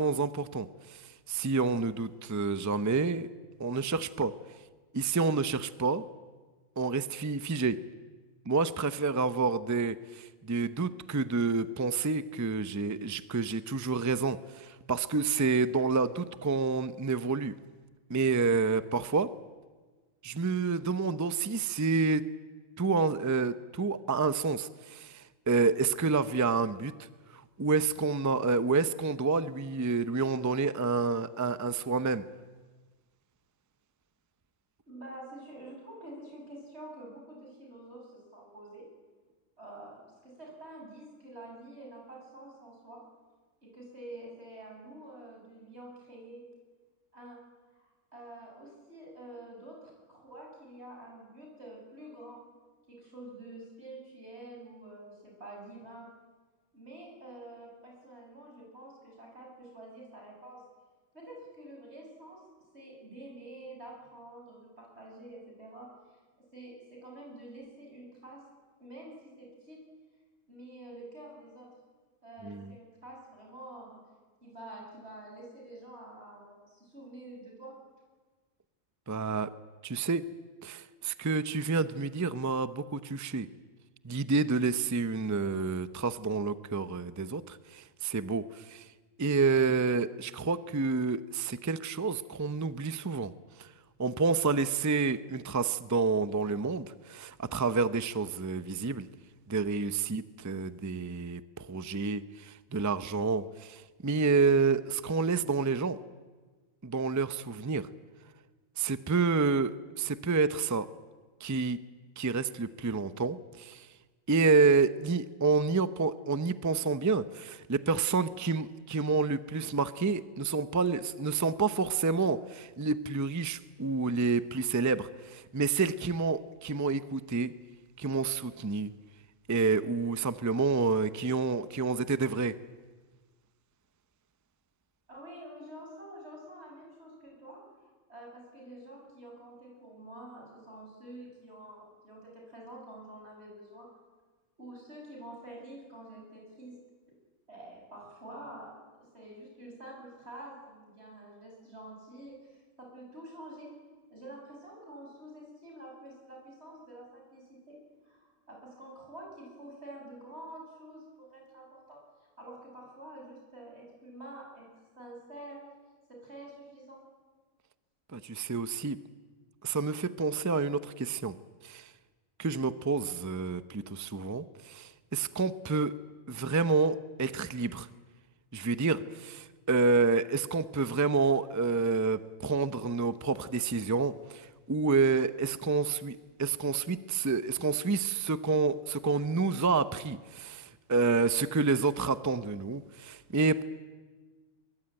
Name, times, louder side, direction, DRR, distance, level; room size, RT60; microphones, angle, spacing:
voice 1, 0.0-3.3 3.6-4.3 4.9-6.0 6.8-7.8 8.5-17.5 18.1-19.3 20.2-22.2 22.8-26.9 27.3-32.2 72.4-72.7 79.1-79.5 79.8-80.3 80.6-83.5 84.0-88.8 89.2-93.3 93.6-93.7 94.0-99.1 99.5-106.0 106.8-107.9 108.8-110.9 111.4-111.8 112.2-113.9 114.3-127.5 128.0-128.9 129.5-132.6 168.1-169.0 169.6-171.3 171.6-171.9 172.4-175.9 176.3-177.9 178.5-193.6, right 4 dB, 20° right, 13 dB, 0.5 m, -29 dB
voice 2, 34.9-38.8 39.6-43.0 43.6-46.4 47.1-47.4 47.7-52.4 52.9-56.1 56.7-60.6 61.1-62.4 62.7-65.9 66.5-68.4 68.8-69.8 70.5-71.7 72.2-74.0 74.4-77.7 135.1-137.6 138.1-143.9 144.6-146.8 147.5-148.8 149.1-153.7 154.1-157.8 158.0-162.0 162.4-164.7 165.0-165.6 166.1-167.0, right 1 dB, 50° right, -1 dB, 7.8 m, -48 dB
22.5 x 22.5 x 9.0 m, 1.3 s
omnidirectional pair, 1.4 m